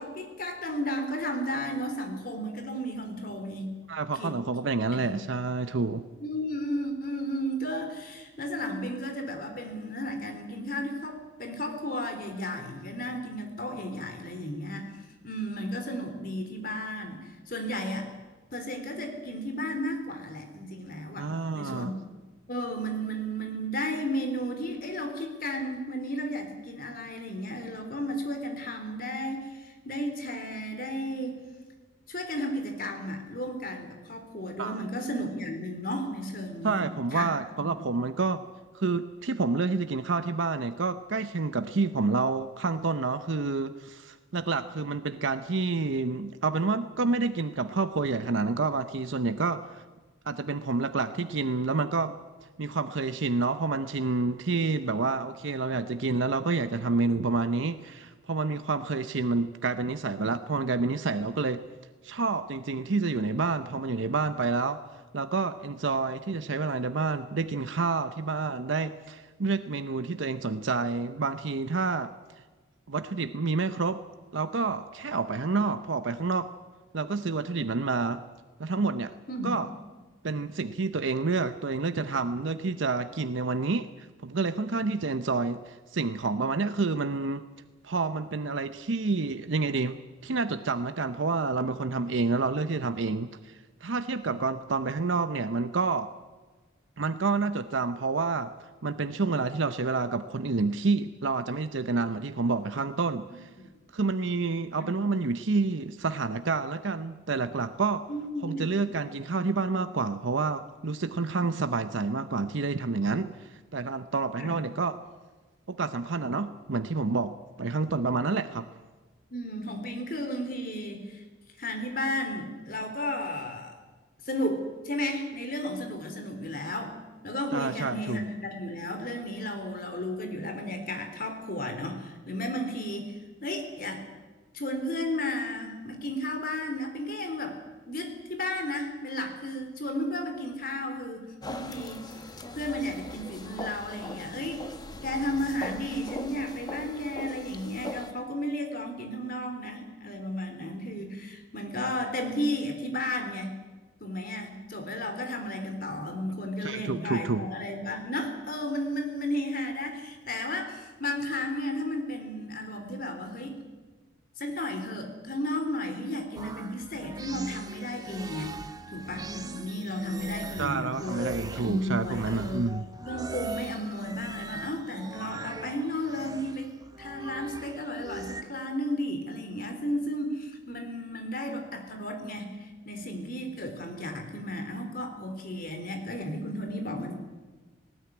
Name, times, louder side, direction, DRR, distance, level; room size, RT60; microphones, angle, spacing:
voice 1, 0.0-3.7 4.2-4.3 4.9-5.2 6.2-14.9 15.2-17.2 17.5-18.1 18.5-22.1 22.5-31.4 32.1-37.3 37.6-37.8 79.3-79.5 103.6-103.7 104.8-104.9 108.1-108.7 114.4-114.6 119.3-121.2 121.6-123.8 124.2-126.9 127.2-133.1 133.4-134.0 134.5-137.6 137.9-144.7 145.0-153.5 154.0-163.6 164.4-168.5 168.9-172.7 173.1-176.7 177.0-187.2, left 1 dB, 50° left, 6 dB, 3.7 m, -33 dB
voice 2, 3.9-6.0 21.2-21.9 34.6-34.8 36.6-38.4 38.7-49.8 50.3-52.1 52.6-61.6 62.0-64.8 65.1-72.1 72.9-74.0 74.3-76.5 76.9-78.2 78.6-79.1 79.4-79.7 80.2-87.5 87.8-90.0 90.2-96.1 97.0-98.5 98.8-103.5 103.9-108.0 108.4-115.0 115.7-118.7 127.5-128.2 156.6-157.4 170.6-172.8, right 4 dB, 80° right, 11 dB, 0.8 m, -29 dB
sound 1, 141.4-148.1, left 1 dB, 20° left, 1.2 m, -40 dB
sound 2, 166.3-178.4, right 2 dB, 20° right, 0.8 m, -41 dB
19.5 x 18.5 x 9.8 m, 1.3 s
head